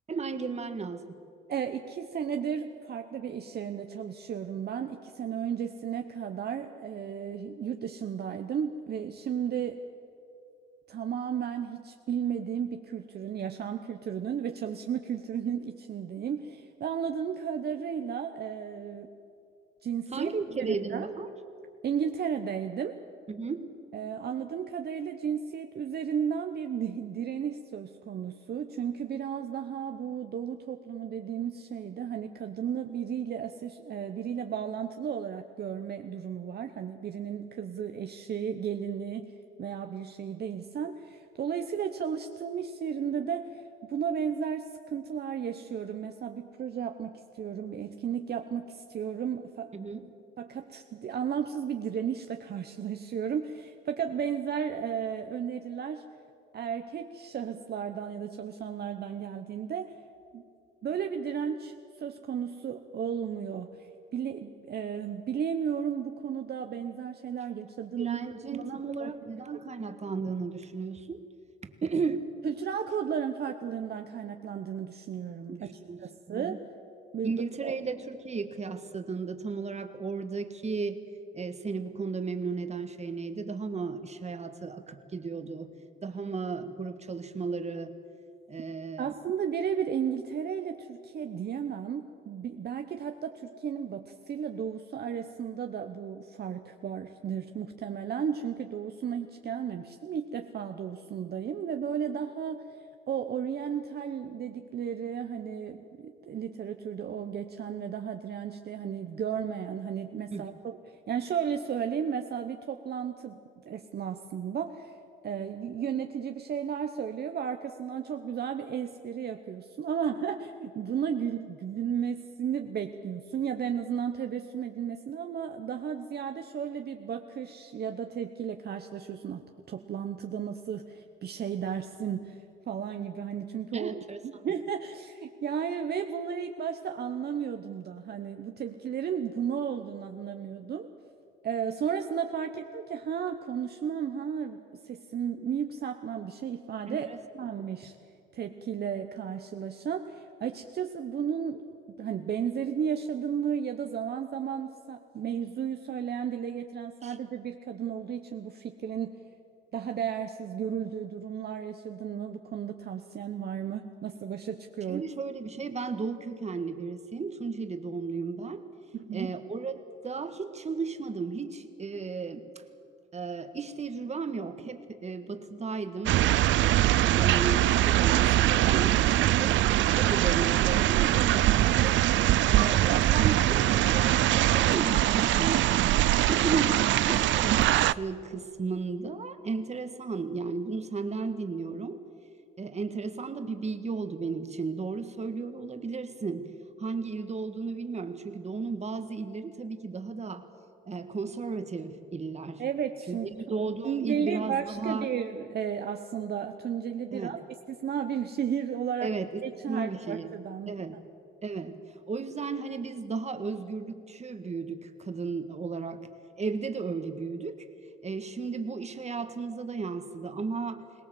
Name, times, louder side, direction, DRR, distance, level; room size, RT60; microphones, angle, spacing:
voice 1, 0.1-1.2 20.1-21.3 23.3-23.8 49.7-50.1 68.0-71.2 71.6-72.3 75.5-76.0 76.3-76.6 77.2-81.0 81.3-85.7 86.0-88.0 88.5-89.1 110.3-110.5 133.7-134.5 146.9-147.2 157.0-157.2 164.9-168.6 169.1-169.7 170.0-172.6 173.1-182.0 182.5-185.9 186.3-192.0 192.6-196.5 196.8-200.4 200.8-202.6 203.1-205.1 207.1-207.4 209.0-210.3 210.7-211.0 211.4-211.8 212.1-216.0 216.4-217.7 218.0-220.8, right 4 dB, 35° right, 8 dB, 1.6 m, -34 dB
voice 2, 1.5-9.9 10.9-19.1 19.8-20.3 20.6-21.1 21.8-23.0 23.9-39.3 39.6-49.7 50.4-56.1 56.5-60.0 60.3-60.4 60.8-68.2 68.5-69.1 72.4-76.6 77.1-77.3 77.6-77.8 89.0-102.6 103.1-113.4 113.7-115.0 115.2-129.4 129.7-134.0 134.2-140.9 141.4-144.6 144.8-147.1 147.3-148.0 148.3-159.2 159.7-165.0 168.9-169.3 202.6-203.3 203.8-207.4 207.7-209.2 209.4-210.8, right 8 dB, 55° right, 6 dB, 1.0 m, -34 dB
sound 1, 176.1-187.9, right 14 dB, 70° right, 0.5 m, -23 dB
22.0 x 18.5 x 7.8 m, 2.5 s
cardioid pair, 90°, 20 cm